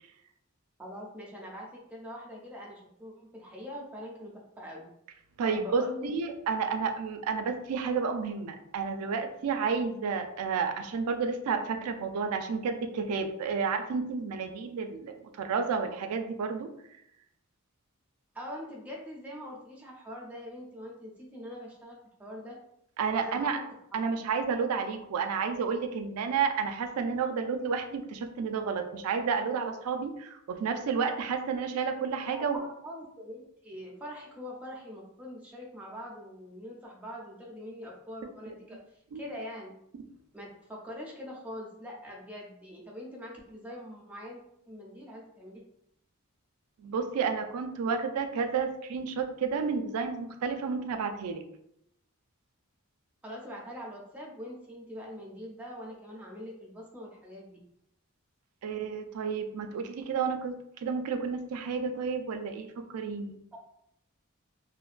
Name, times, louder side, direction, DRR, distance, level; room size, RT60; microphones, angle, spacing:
voice 1, 0.8-4.8 5.4-6.1 18.3-22.6 23.2-24.4 32.3-38.8 39.1-39.7 40.3-45.6 53.2-57.6 63.5-63.6, equal, 5° right, -3 dB, 0.5 m, -43 dB
voice 2, 5.4-16.7 23.0-23.6 23.9-32.6 38.5-38.6 39.1-39.2 46.8-51.4 58.6-63.4, right 5 dB, 85° right, 6 dB, 0.4 m, -31 dB
2.5 x 2.2 x 2.4 m, 0.76 s
head